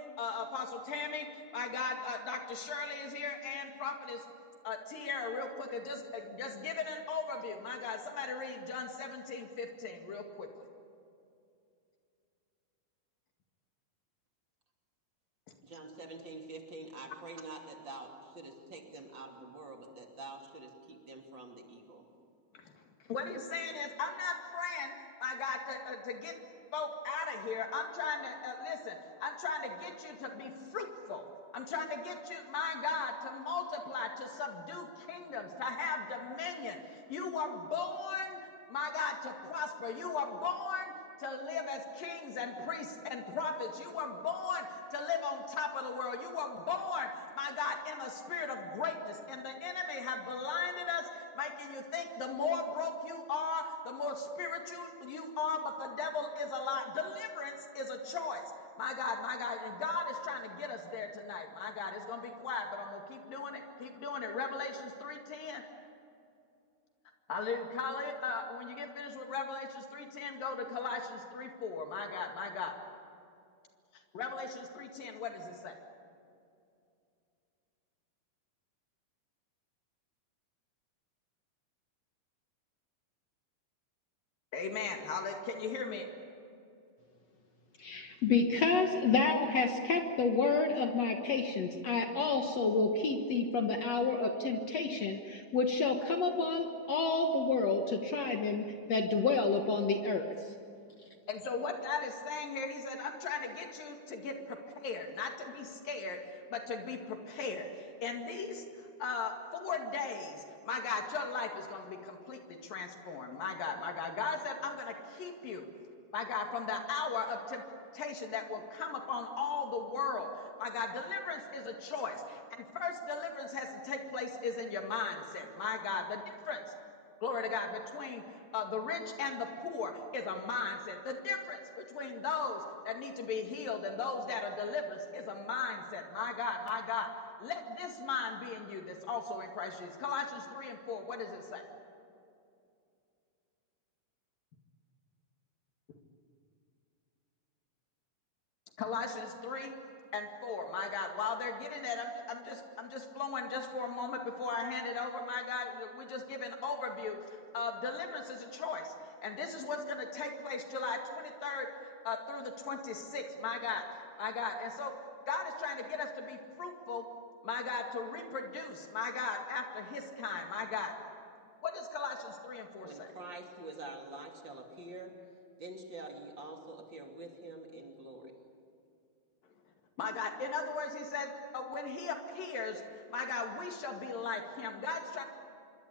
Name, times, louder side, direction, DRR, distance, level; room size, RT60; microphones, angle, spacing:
voice 1, 0.2-1.3 1.5-4.2 4.6-10.5 22.5-22.7 23.0-24.9 25.2-26.3 26.7-31.3 31.5-38.4 38.7-40.9 41.2-58.4 58.8-65.6 67.3-72.7 74.1-75.7 84.5-86.1 101.3-115.7 116.1-117.6 117.9-126.6 127.2-128.2 128.5-137.1 137.4-141.6 148.8-149.7 150.1-158.9 159.2-163.9 164.2-164.9 165.3-167.1 167.4-170.9 171.6-173.1 180.0-182.8 183.1-185.2, left 5 dB, 80° left, 3 dB, 3.9 m, -37 dB
voice 2, 15.6-22.1 172.8-175.2 175.6-178.4, right 2 dB, 35° right, 2 dB, 3.2 m, -47 dB
voice 3, 87.8-100.3, left 4 dB, 55° left, 4 dB, 2.2 m, -30 dB
26.5 x 23.5 x 8.5 m, 2.5 s
omnidirectional pair, 3.9 m